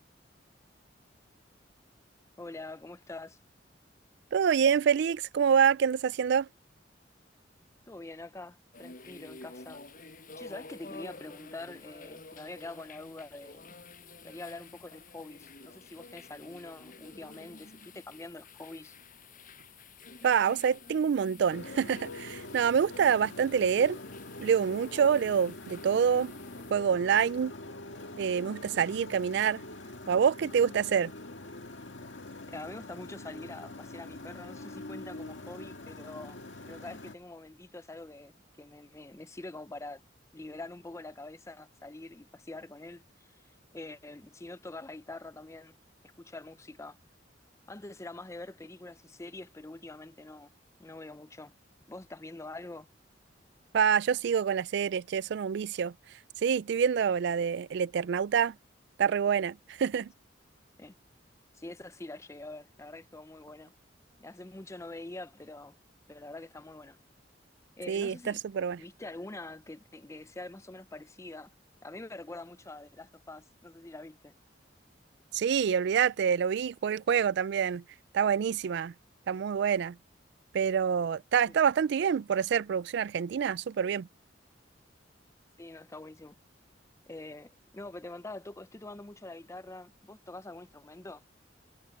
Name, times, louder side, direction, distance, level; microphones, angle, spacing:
voice 1, 2.4-3.4 7.9-9.8 10.4-13.7 14.2-19.0 32.5-36.4 36.7-40.0 40.3-43.3 43.7-45.8 46.2-47.0 47.7-50.5 50.8-51.5 51.9-52.9 60.8-60.9 61.5-63.7 64.2-65.8 66.1-67.0 67.8-68.4 68.8-71.5 71.8-74.3 81.5-81.6 85.6-86.4 87.1-91.2, left 2 dB, 15° left, 0.5 m, -45 dB
voice 2, 4.3-6.5 20.2-24.0 24.4-26.3 26.7-27.5 28.2-29.6 30.1-31.1 53.7-55.9 56.4-58.5 59.0-60.1 67.9-68.8 75.3-77.8 78.1-78.9 79.3-80.0 80.5-84.1, right 7 dB, 65° right, 0.3 m, -26 dB
sound 1, 8.7-26.7, left 3 dB, 50° left, 6.6 m, -50 dB
Motorcycle, 21.5-37.2, left 2 dB, 80° left, 1.8 m, -44 dB
head